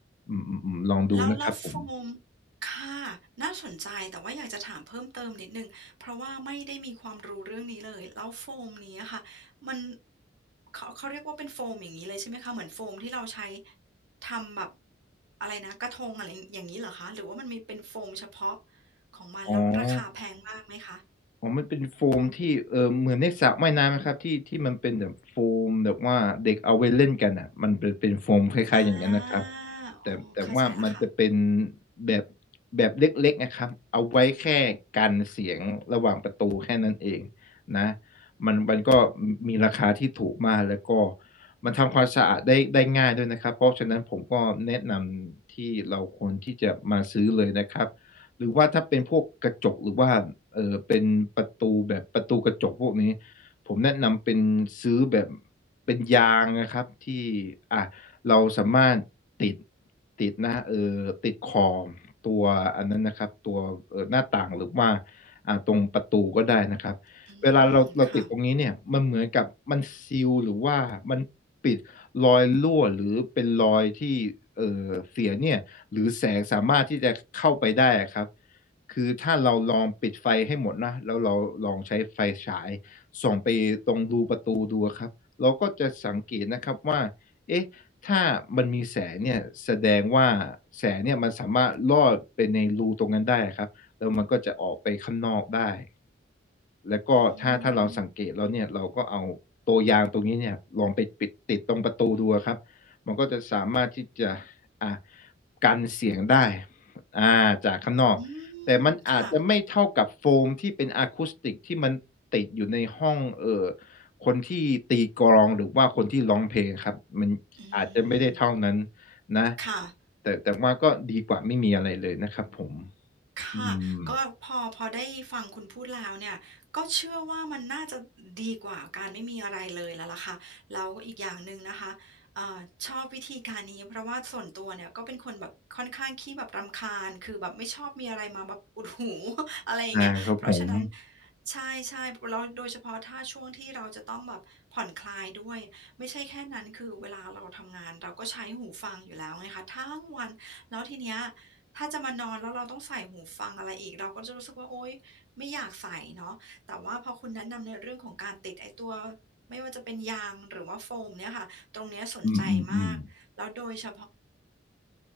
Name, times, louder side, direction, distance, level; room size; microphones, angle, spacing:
voice 1, 0.3-1.3 1.7-1.8 19.5-20.0 21.4-29.4 30.1-31.7 32.0-32.2 32.7-37.3 37.7-37.9 38.4-41.1 41.6-47.9 48.4-53.1 53.7-55.4 55.9-59.0 59.4-59.6 60.2-61.9 62.2-65.0 65.5-67.0 67.4-71.3 71.6-78.3 78.9-82.8 83.1-85.1 85.4-87.1 87.5-87.7 88.0-93.7 94.0-95.8 96.8-99.4 99.7-102.6 103.1-104.5 104.8-105.0 105.6-106.6 107.1-108.2 108.7-112.0 112.3-113.7 114.2-117.4 117.7-118.9 119.3-119.6 120.3-122.9 123.5-124.1 139.9-140.9 162.2-163.0, left 4 dB, 45° left, 0.3 m, -24 dB
voice 2, 1.1-2.2 2.6-10.0 10.7-13.7 14.2-14.7 15.4-18.8 19.1-21.0 28.7-31.0 67.3-68.3 97.1-98.1 108.1-109.3 117.6-118.4 119.6-119.9 123.4-159.2 159.5-164.0, right 3 dB, 70° right, 0.7 m, -37 dB
2.5 x 2.2 x 2.3 m
head